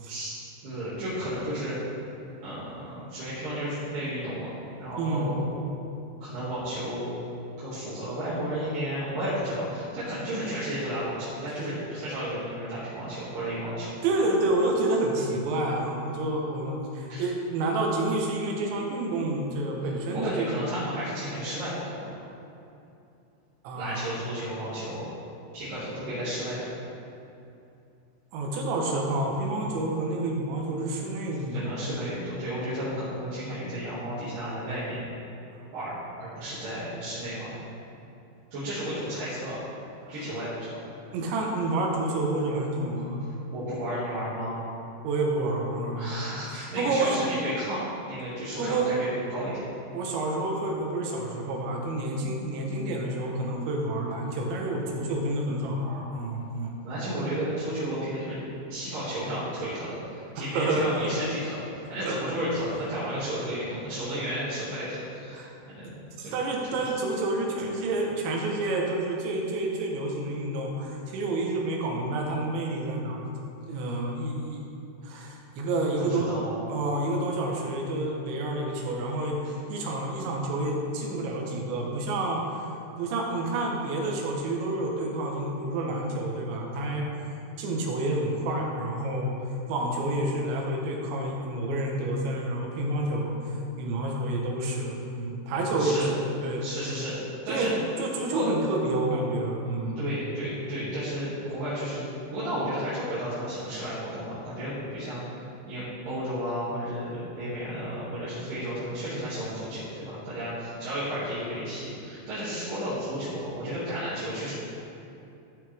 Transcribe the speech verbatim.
呃，就可能就是，呃，首先乒乓球是类运动嘛，然嗯后可能网球更符合外国人一点，我也不知道，但感觉就是全世界都打网球，但就是很少有中国人打乒乓球或者羽毛球。对对对，我就觉得很奇怪啊！我就我也难道仅仅是因为这项运动这个本身我感觉可能的这个他们还是倾向于室外活动，篮球、啊？足球、网球、皮克球特别在室外打。哦，这倒是哈，乒乓球和那个羽毛球是室内运对的，室动。内运动，对，我觉得他们可能更倾向于在阳光底下，在外面玩儿，而不是在室内方面。就这是我一种猜测啊，具体我也不知道。你看，你玩足球或者篮球吗？我不玩儿你玩儿吗？我也不玩儿。不过我那个需要身体对抗，那个就受不过伤概率更高一点。我小时候会，不是小时候吧，更年轻年轻点的时候可能会玩篮球，但是我足球真的很少玩儿。嗯嗯。篮球我觉得出去我天天就是踢到球上，腿疼，踢别人身上你身体疼，反正怎么都是疼。那干嘛要守这个运动呢？守门员手还疼，反正就但是但是足球是全世界全世界就是最最最流行的运动。其实我一直没搞明白它的魅力在哪儿。呃，一一一个一个多不知道啊。呃一个多小时就围绕这个球，然后一场一场球也进不了几个，不像不像你看别的球其实都是有对抗性的，比如说篮球对吧？它进球也很快，然后网球也是来回对抗某个人得分，然后乒乓球、羽毛球也都是，嗯，排球也是，是对，是是是，但是就就足球很特别，我感觉。嗯。对对对，但是国外就是，不过那我觉得还是回到他们喜欢室外活动了。感觉就像英欧洲啊，或者是北美的，或者是非洲，他们确实很喜欢足球，对吧？大家只要有板地就可以踢。但是说到足球，我觉得橄榄球确实不错。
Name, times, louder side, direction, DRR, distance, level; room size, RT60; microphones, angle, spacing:
voice 1, 0.6-1.8 2.4-4.5 4.8-5.5 6.2-7.1 7.6-13.9 17.1-17.3 20.1-22.1 23.7-25.0 25.5-26.6 31.5-35.0 35.7-37.5 38.5-39.6 40.1-40.7 43.5-44.6 45.9-49.6 56.8-58.4 58.7-61.6 61.9-65.5 65.7-66.3 76.0-76.7 95.8-96.1 96.6-97.7 98.3-98.5 100.0-102.0 102.3-114.5, equal, 55° right, -13 dB, 3.4 m, -33 dB
voice 2, 4.9-5.4 14.0-20.6 23.6-24.1 28.3-31.9 41.1-43.2 45.0-46.1 46.4-47.2 48.6-48.9 49.9-56.8 60.4-61.2 62.0-62.2 65.3-65.5 66.2-73.3 73.7-74.7 75.0-76.3 76.7-79.4 79.7-82.7 83.0-87.1 87.6-89.3 89.7-96.7 97.5-100.0 100.6-100.7, right 2 dB, 75° right, 0 dB, 3.4 m, -29 dB
14.0 x 6.5 x 3.5 m, 2.7 s
omnidirectional pair, 5.3 m